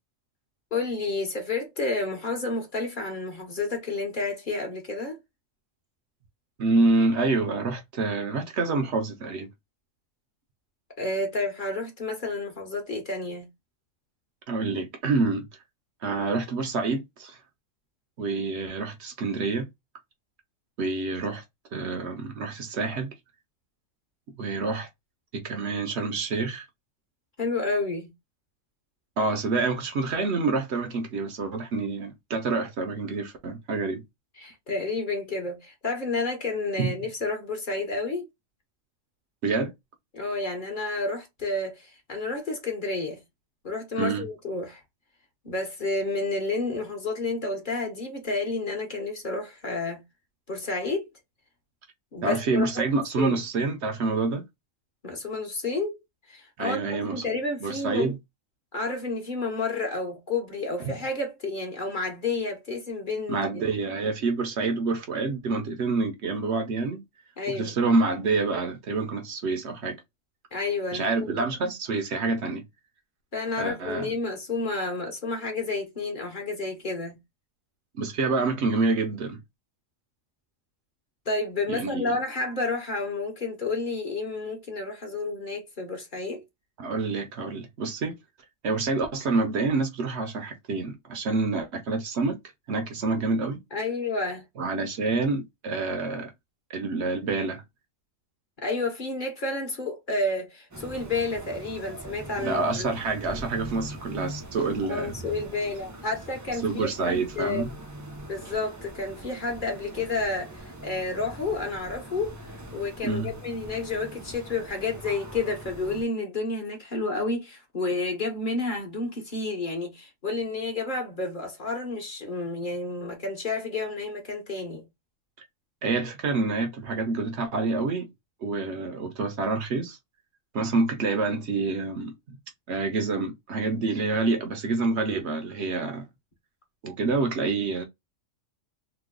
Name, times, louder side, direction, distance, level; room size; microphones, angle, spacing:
voice 1, 0.7-5.2 11.0-13.5 27.4-28.1 34.4-38.2 40.1-43.2 43.6-44.8 45.4-50.0 50.5-51.1 52.1-52.8 53.2-53.4 55.0-56.0 56.3-58.1 58.7-63.6 67.4-67.8 70.5-71.3 73.3-77.2 81.3-86.4 93.7-94.4 98.6-102.9 104.8-107.7 108.3-124.8, left 3 dB, 45° left, 1.0 m, -30 dB
voice 2, 6.6-9.5 14.5-15.5 16.0-17.4 18.2-19.7 20.8-21.4 21.7-23.1 24.4-24.9 25.3-26.7 29.2-34.0 36.8-36.9 39.4-39.7 44.0-44.2 52.2-54.4 56.6-57.2 57.6-58.2 60.8-61.0 63.3-67.0 67.5-70.0 70.9-72.6 73.6-74.1 77.9-79.4 81.7-82.2 86.8-88.2 88.6-92.4 92.7-93.6 94.6-96.3 96.7-97.6 102.4-105.1 106.6-107.7 113.0-113.3 125.8-128.1 128.4-130.0 130.5-132.4 132.7-136.1 136.8-137.8, right 3 dB, 65° right, 0.9 m, -27 dB
sound 1, 100.7-116.0, right 1 dB, 25° right, 0.3 m, -42 dB
3.0 x 2.2 x 3.6 m
omnidirectional pair, 1.3 m